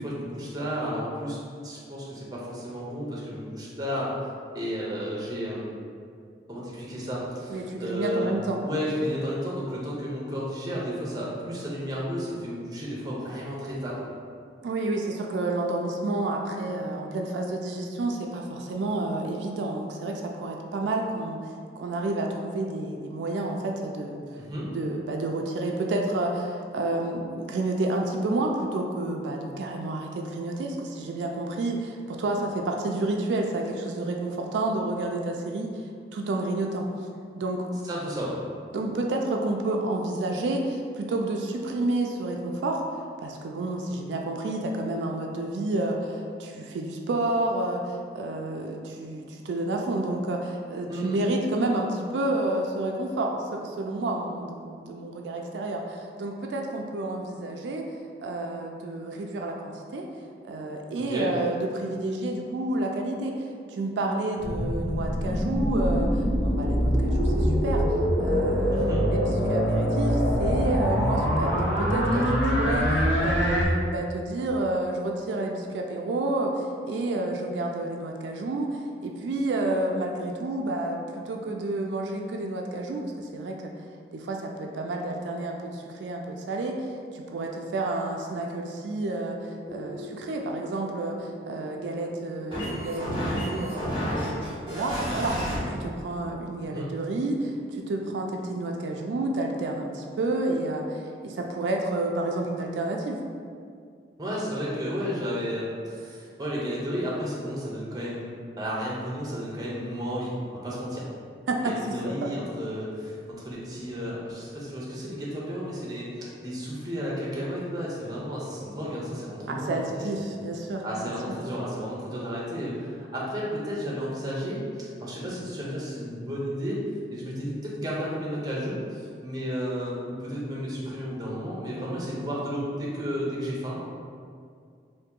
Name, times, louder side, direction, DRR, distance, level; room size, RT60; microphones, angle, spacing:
voice 1, 0.0-1.4 1.6-4.1 4.5-5.7 6.5-8.3 8.6-14.0 24.4-24.7 37.8-38.4 50.9-51.2 61.0-61.3 68.7-69.1 72.1-72.2 96.7-96.9 104.2-108.3 108.6-111.1 111.6-120.1 120.8-126.8 127.1-133.9, equal, 20° right, -5 dB, 0.5 m, -32 dB
voice 2, 7.5-8.6 14.6-21.4 21.8-24.2 24.7-35.7 36.1-36.9 37.4-37.6 38.7-42.8 43.2-47.8 48.1-57.8 58.2-60.1 60.4-67.8 68.2-72.2 72.5-76.5 76.9-83.7 84.1-86.9 87.1-103.2 111.5-111.7 112.0-112.3 119.5-121.1, right 2 dB, 80° right, 1 dB, 0.3 m, -30 dB
sound 1, 64.4-73.6, equal, 80° left, 0.7 m, -24 dB
sound 2, 89.7-95.6, equal, 25° left, 1.4 m, -33 dB
2.8 x 2.6 x 3.6 m, 2.2 s
head